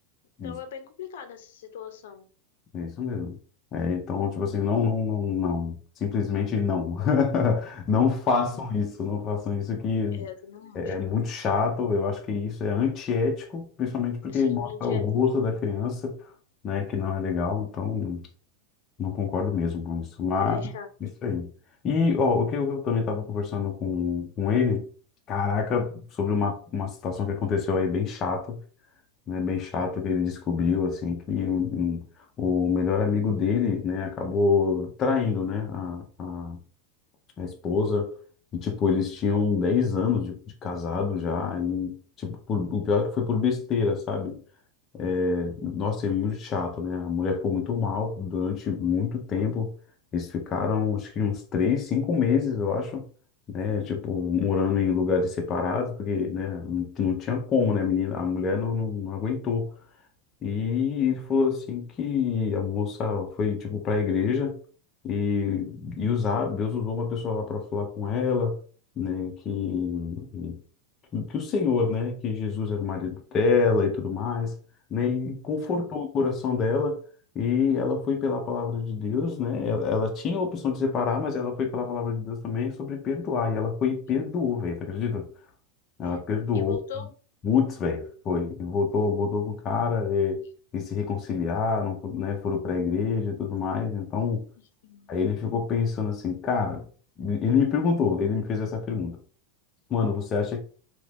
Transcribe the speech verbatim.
Então é bem complicada essa situação. É isso mesmo. É, então, tipo assim, não, não, não, não. Simplesmente não. Não façam isso, não façam isso que É, eu também é, é acho. muito chato. Eu acho que isso é antiético, principalmente porque Sim, mostra o antiético. rosto da criança, né, que não é legal. Então, não concordo mesmo com isso. É Mas, chato. isso aí. E, ó, o que eu também estava conversando com, com ele, caraca, sobre uma, uma situação que aconteceu aí bem chata, né, bem chato que ele descobriu assim que um- um- o melhor amigo dele, né, acabou traindo, né, a, a, a esposa e tipo eles tinham dez anos de, de casado já e tipo por, o pior é que foi por besteira, sabe? É, nossa, é muito chato, né? A mulher ficou muito mal durante muito tempo. Eles ficaram, acho que uns três, cinco meses, eu acho, né? Tipo, morando em lugares separados, porque, né? Não, não tinha como, né? A menina, a mulher não, não, não aguentou. E ele falou assim que a moça foi, tipo, para a igreja e, e usar, Deus usou uma pessoa lá para falar com ela, né? Que que o Senhor, né, que Jesus era o marido dela e tudo mais, né, e confortou o coração dela e ela foi pela palavra de Deus, né, ela, ela tinha a opção de separar, mas ela foi pela palavra de Deus também sobre perdoar e ela foi e perdoou, velho, você acredita? Ela E perdoou. voltou? Putz, velho, foi. E voltou, voltou com o cara e, e se reconciliaram, né, foram para a igreja e tudo mais, então aí ele ficou pensando assim, cara, ele me perguntou, ele me fez essa pergunta. Mano, você acha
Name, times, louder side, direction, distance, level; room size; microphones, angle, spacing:
voice 1, 0.4-2.3 8.4-8.6 10.1-11.0 14.3-15.0 20.4-20.9 75.7-75.9 86.0-86.2 86.5-87.1 94.8-95.1, left 7 dB, 70° left, 0.5 m, -39 dB
voice 2, 2.7-3.4 3.7-10.2 10.7-16.2 16.6-18.3 19.0-20.6 21.0-21.5 21.8-24.9 25.3-28.6 29.3-32.0 32.4-36.6 37.4-38.2 38.5-44.4 44.9-49.7 50.1-53.0 53.5-59.7 60.4-64.6 65.0-68.6 69.0-70.6 71.1-74.5 74.9-77.0 77.3-85.3 86.0-86.8 87.4-90.4 90.7-94.5 95.1-96.9 97.2-99.2 99.9-100.6, left 5 dB, 20° left, 0.5 m, -26 dB
2.9 x 2.5 x 3.4 m
supercardioid pair, 175°, 0 cm